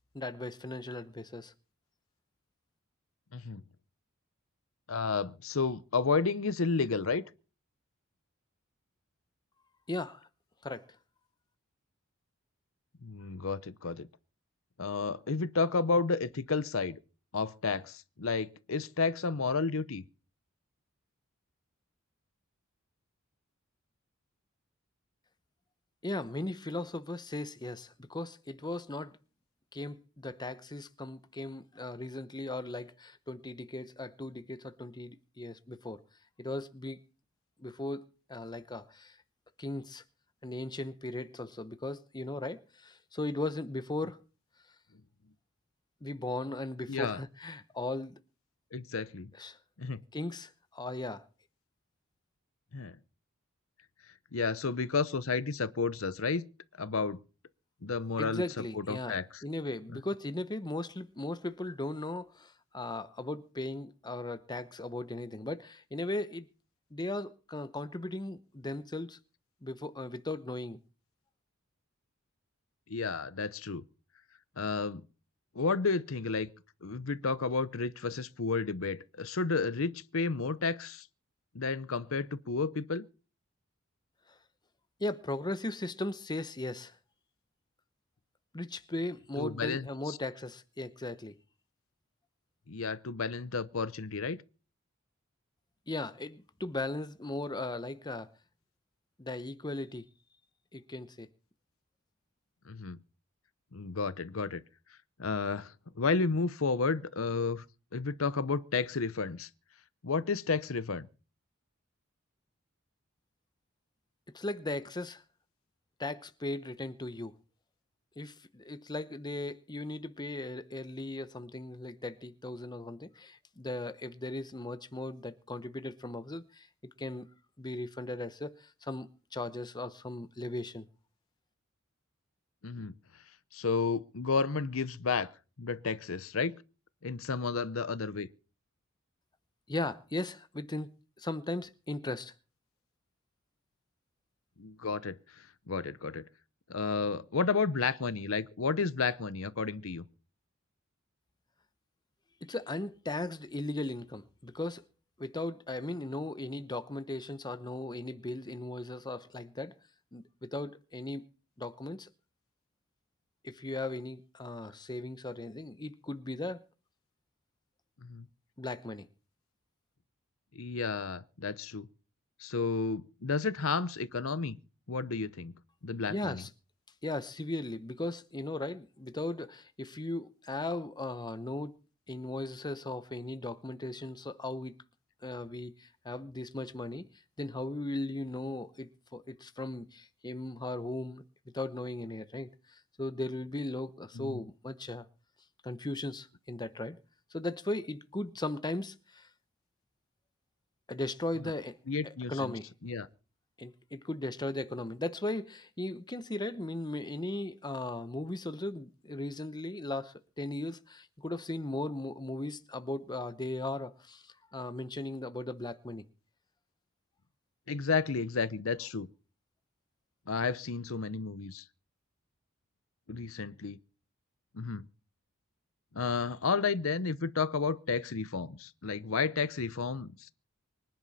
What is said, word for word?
and advice, financial advisors. Mhm. Uh, so avoiding is illegal, right? Yeah, correct. Mm, got it, got it. Uh, if we talk about the ethical side of tax, like is tax a moral duty? Yeah, many philosophers says yes because it was not came the taxes come came uh, recently or like twenty decades or two decades or twenty years before. It was big before uh, like uh, kings and ancient periods also because you know right. So it wasn't before we born and before Yeah, all exactly. kings. Oh yeah, Yeah, so because society supports us, right? About the moral exactly. support of Yeah, tax. in a way, because in a way, mostly most people don't know uh, about paying or a tax about anything. But in a way, it they are co- contributing themselves before uh, without knowing. Yeah, that's true. Um, what do you think? Like, if we talk about rich versus poor debate, should uh, rich pay more tax than compared to poor people? Yeah, progressive system says yes. Rich pay more To than uh, more balance, taxes. Exactly. yeah, to balance the opportunity, right? Yeah, it to balance more uh, like uh, the equality. You can say. Mm-hmm. Got it, got it. Uh, while we move forward, uh, if we talk about tax refunds, what is tax refund? It's like the excess tax paid returned to you. If it's like they you need to pay ear- early or something like thirty thousand or something, the if there is much more that contributed from ourselves, it can be refunded as a, some charges or some elevation. Mm-hmm. So government gives back the taxes, right? In some other the other way. Yeah, yes, within sometimes interest. Got it. Got it. Got it. Uh, what about black money? Like, what is black money according to you? It's an untaxed illegal income because without I mean no any documentations or no any bills invoices or like that, without any documents, if you have any uh, savings or anything, it could be the Mhm. black money. Yeah, that's true. So, does it harms economy? What do you think? The black money. Yes, yeah, severely because you know, right? Without if you have uh, no invoices of any documentation, so how it uh, we have this much money, then how will you know it? For, it's from him or whom without knowing any, right? So there will be lo- Mhm. so much uh, confusions in that, right? So that's why it could sometimes uh, destroy Uh, the e- create nuisance. economy. Yeah. it, it could destroy the economy. That's why you can see, right? I mean ma- any uh, movies also recently last ten years you could have seen more mo- movies about uh, they are uh, mentioning about the black money. Exactly, exactly. That's true. I have seen so many movies recently. Hmm. Uh, all right then, if we talk about tax reforms, like why tax reforms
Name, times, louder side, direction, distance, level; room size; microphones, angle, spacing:
voice 1, 0.1-1.5 9.9-10.3 10.6-10.8 26.0-29.1 29.7-36.0 36.4-37.0 37.6-39.2 39.6-40.0 40.4-44.2 46.0-48.2 49.4-49.6 50.1-51.2 58.2-59.2 59.4-66.5 66.9-69.2 69.6-70.8 85.0-87.0 88.5-91.4 95.9-98.3 99.2-100.1 100.7-101.3 114.3-115.2 116.0-117.4 118.2-126.7 127.0-127.3 127.6-130.9 139.7-142.3 152.4-154.8 155.2-159.7 160.1-161.3 161.6-162.1 163.4-166.6 168.6-169.1 176.1-176.5 177.0-181.8 182.1-184.8 185.2-187.1 187.4-191.2 191.5-195.1 195.6-197.0 197.3-199.3 200.9-201.8 202.0-202.7 203.6-216.0, left 2 dB, 20° left, 0.9 m, -37 dB
voice 2, 3.3-3.6 4.9-7.2 13.0-14.1 14.8-17.0 17.3-20.0 46.9-47.2 48.7-49.3 49.8-50.0 52.7-53.0 54.3-56.5 56.8-57.2 57.8-59.4 72.9-73.8 74.6-75.0 75.5-76.5 76.8-81.1 81.5-83.1 89.4-90.2 92.7-94.4 102.7-103.0 103.7-104.6 105.2-107.6 107.9-109.5 110.0-111.1 132.6-132.9 133.5-135.3 135.6-136.6 137.0-138.3 144.6-145.2 145.7-146.2 146.7-150.0 168.0-168.3 170.5-171.9 172.4-174.6 174.9-175.5 175.8-176.4 194.1-194.4 201.9-202.5 202.8-203.1 217.7-219.1 220.3-221.6 223.1-223.8 224.5-224.9 225.9-230.3, left 4 dB, 85° left, 0.8 m, -31 dB
25.0 x 10.5 x 4.2 m
head